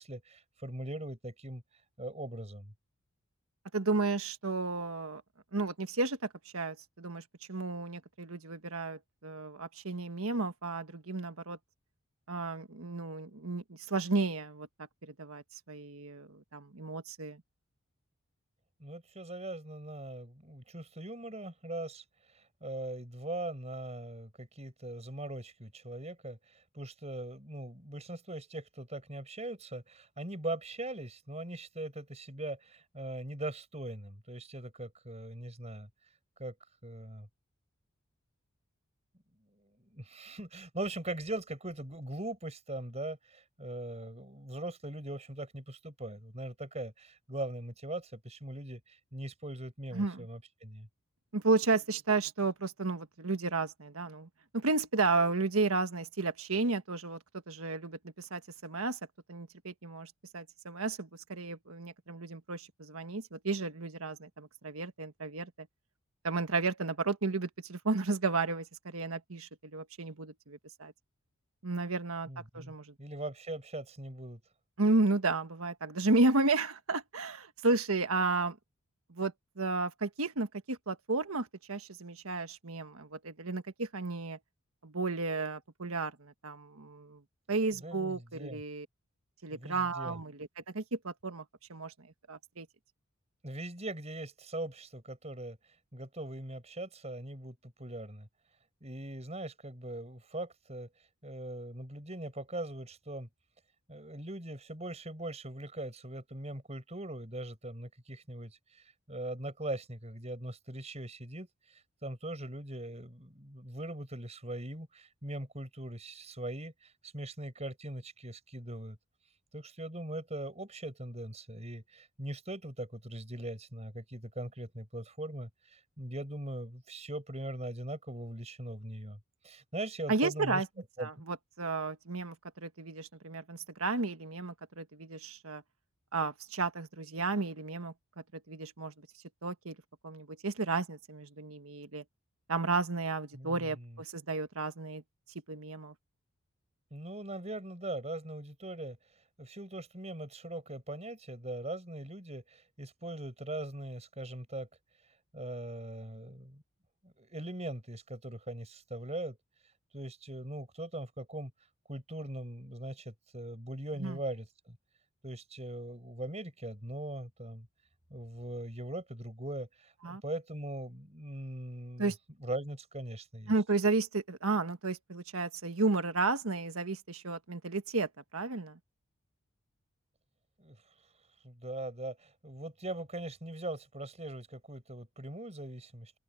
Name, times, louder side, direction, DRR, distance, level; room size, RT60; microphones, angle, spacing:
voice 1, 0.0-1.6 2.0-2.7 18.8-22.0 22.3-35.9 36.4-36.5 36.8-37.3 39.8-50.9 72.3-74.4 87.8-88.6 89.5-90.2 93.4-95.6 95.9-98.3 98.8-100.9 101.2-103.3 103.9-119.0 119.5-129.2 129.4-130.6 131.0-131.2 143.3-143.9 146.9-149.0 149.4-154.7 155.3-156.6 157.0-159.4 159.9-161.5 161.9-164.8 165.2-167.7 168.1-172.1 172.4-173.5 180.6-180.8 181.4-186.2, right 1 dB, 30° right, 6.4 m, -41 dB
voice 2, 3.7-5.2 5.5-7.2 7.5-11.6 12.3-17.4 49.9-50.3 51.3-54.3 54.5-57.2 57.5-59.0 59.3-65.5 66.2-70.9 71.6-72.3 72.5-72.9 74.8-78.6 79.1-84.4 84.8-87.2 87.5-88.9 89.4-91.4 91.7-91.9 92.3-92.7 130.1-130.7 131.0-135.6 136.1-137.9 138.5-138.9 139.4-139.7 140.0-142.0 142.5-145.0 145.5-145.9 164.0-164.2 170.0-170.2 172.0-172.2 173.5-178.8, right 3 dB, 85° right, 1.5 m, -33 dB
open air
head